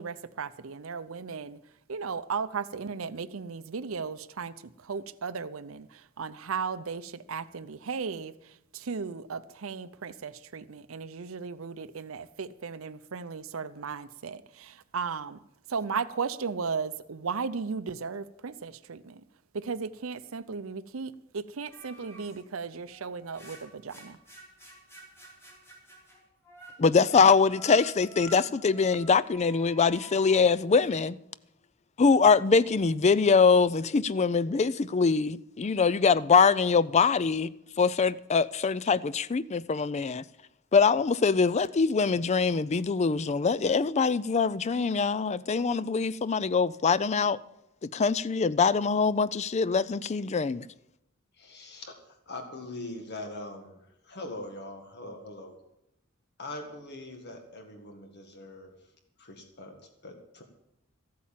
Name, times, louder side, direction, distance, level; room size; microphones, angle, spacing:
voice 1, 0.0-1.6 1.9-4.5 4.8-8.3 8.7-15.4 15.7-19.2 19.5-24.2, right 5 dB, 75° right, 0.6 m, -35 dB
sound 1, 21.7-22.4 22.9-30.4, right 1 dB, 15° left, 3.2 m, -49 dB
voice 2, 26.8-31.2 32.0-37.5 37.8-40.2 40.7-47.4 47.8-50.7, left 5 dB, 35° left, 0.4 m, -23 dB
voice 3, 51.4-51.9 52.3-55.6 56.4-58.7 59.2-59.7 60.0-60.4, left 2 dB, 55° left, 1.8 m, -42 dB
14.5 x 8.5 x 7.5 m
head